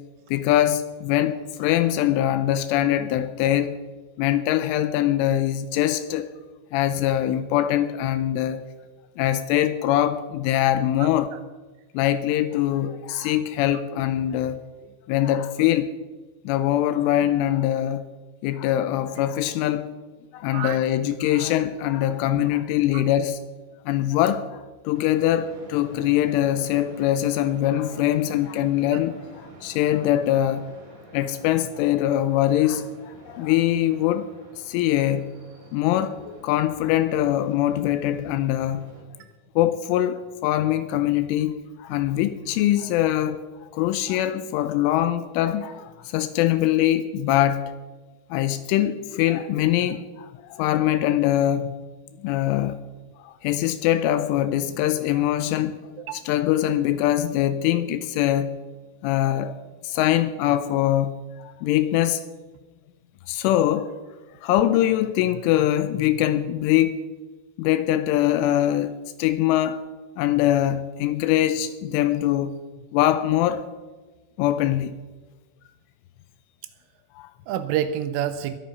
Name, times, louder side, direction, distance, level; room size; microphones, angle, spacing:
voice 1, 0.3-3.8 4.2-6.3 6.7-8.6 9.2-11.3 11.9-14.6 15.1-15.9 16.5-18.1 18.4-19.9 20.3-23.4 23.9-24.6 24.8-30.7 31.1-34.3 34.6-35.3 35.7-38.8 39.6-43.4 43.7-47.7 48.3-51.8 52.2-52.8 53.2-55.8 56.3-58.6 59.0-59.6 59.8-62.2 63.3-63.9 64.4-67.0 67.6-69.8 70.2-72.6 72.9-73.6 74.4-74.9 77.2-77.3, left 12 dB, 85° left, 2.9 m, -23 dB
sound 1, 24.9-39.0, equal, 40° right, 4.8 m, -48 dB
voice 2, 77.5-78.6, right 10 dB, 85° right, 3.1 m, -28 dB
21.0 x 8.7 x 5.5 m
omnidirectional pair, 6.0 m